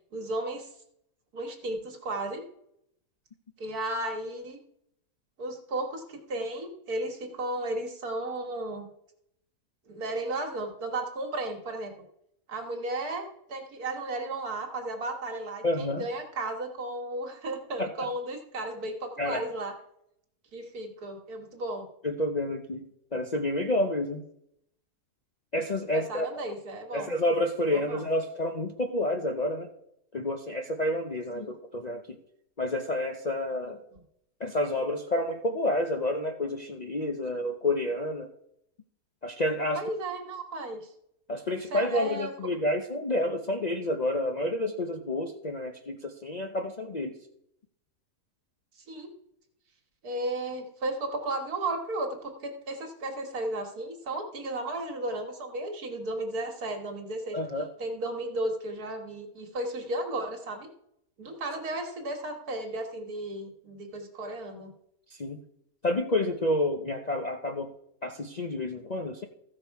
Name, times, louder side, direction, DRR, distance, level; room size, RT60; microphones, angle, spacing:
voice 1, 0.1-0.7 1.3-2.4 3.6-4.6 5.4-8.9 9.9-11.9 12.5-19.7 20.5-21.9 25.9-27.1 27.7-28.1 31.4-31.6 39.8-40.9 41.7-42.3 48.9-49.1 50.0-57.4 57.8-60.7 61.2-64.7, right 2 dB, 75° right, 3 dB, 2.0 m, -34 dB
voice 2, 15.6-16.1 17.8-18.1 19.2-19.4 22.0-24.2 25.5-26.3 26.9-29.7 30.1-32.2 32.6-33.8 34.4-38.3 39.2-39.8 41.3-47.2 57.3-57.7 65.1-65.4 65.8-67.7 68.0-69.3, left 1 dB, 45° left, 3 dB, 0.6 m, -29 dB
14.5 x 6.2 x 4.6 m, 0.76 s
omnidirectional pair, 1.6 m